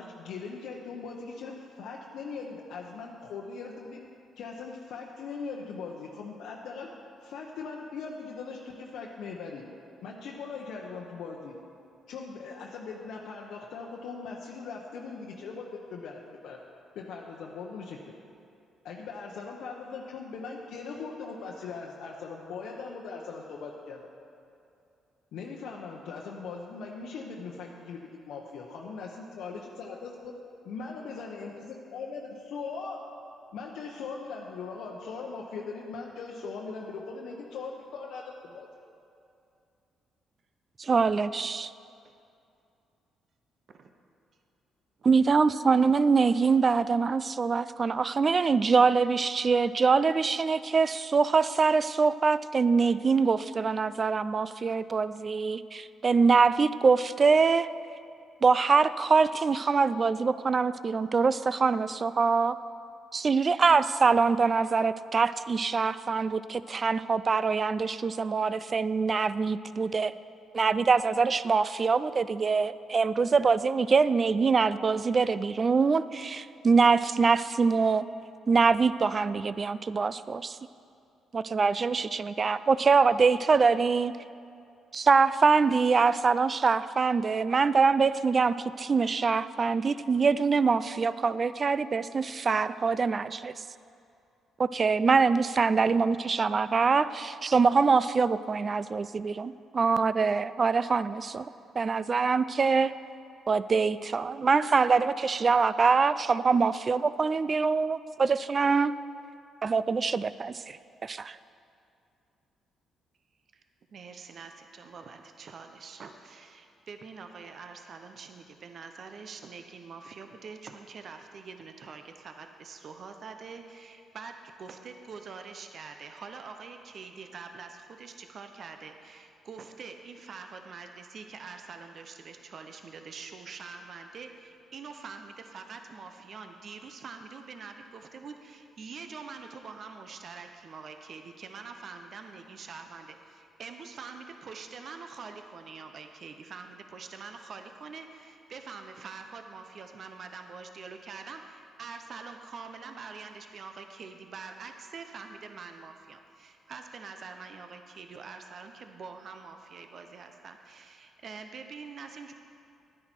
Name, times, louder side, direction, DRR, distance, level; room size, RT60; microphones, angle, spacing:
voice 1, 0.0-4.0 4.4-6.9 7.2-9.6 10.0-11.5 12.1-16.6 16.9-18.0 18.8-24.0 25.3-29.1 29.4-30.3 30.6-33.0 33.5-38.7, left 4 dB, 80° left, -1 dB, 0.8 m, -40 dB
voice 2, 40.8-41.7 45.0-57.7 58.4-62.6 63.1-70.1 70.5-78.0 78.5-80.6 81.3-84.1 84.9-93.5 94.6-101.5 101.8-102.9 103.5-108.9 109.6-111.4, right 5 dB, 40° right, 15 dB, 0.3 m, -24 dB
voice 3, 113.9-162.3, right 5 dB, 55° right, 6 dB, 0.7 m, -45 dB
11.0 x 9.9 x 4.4 m, 2.5 s
cardioid pair, 90°, 0 cm